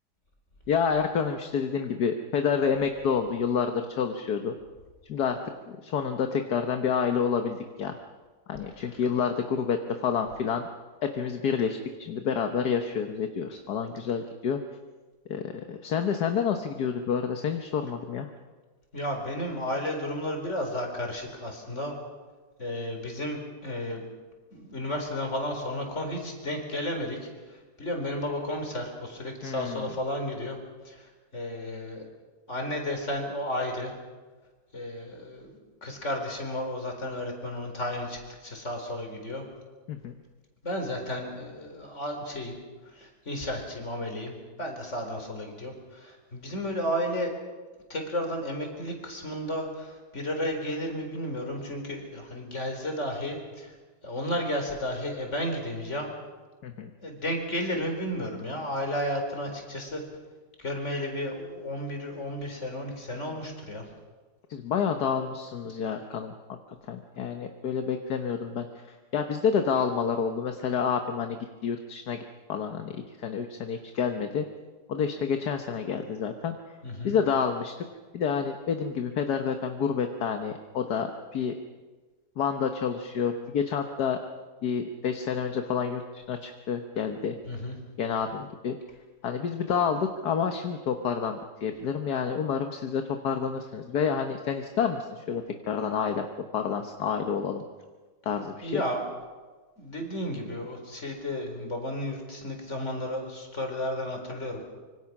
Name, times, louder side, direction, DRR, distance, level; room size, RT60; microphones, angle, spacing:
voice 1, 0.7-4.6 5.1-5.4 5.7-8.0 8.5-10.7 11.0-14.6 15.3-18.3 29.4-29.9 39.9-40.1 56.6-56.9 64.5-66.3 66.9-72.2 72.5-74.5 74.9-76.6 77.0-77.7 78.1-81.5 82.4-84.2 84.6-87.4 88.0-88.8 89.2-96.3 96.5-97.6 98.3-98.8, left 6 dB, 70° left, 5 dB, 1.7 m, -29 dB
voice 2, 18.9-21.9 22.6-24.0 24.5-30.6 30.8-32.0 32.5-34.0 34.7-39.4 40.6-42.6 42.9-47.3 47.9-53.7 54.0-56.1 57.0-60.0 60.6-63.9 76.8-77.1 87.4-87.7 98.6-99.0 99.8-104.6, left 1 dB, 45° left, 3 dB, 4.4 m, -33 dB
25.5 x 24.5 x 6.1 m, 1.3 s
omnidirectional pair, 1.8 m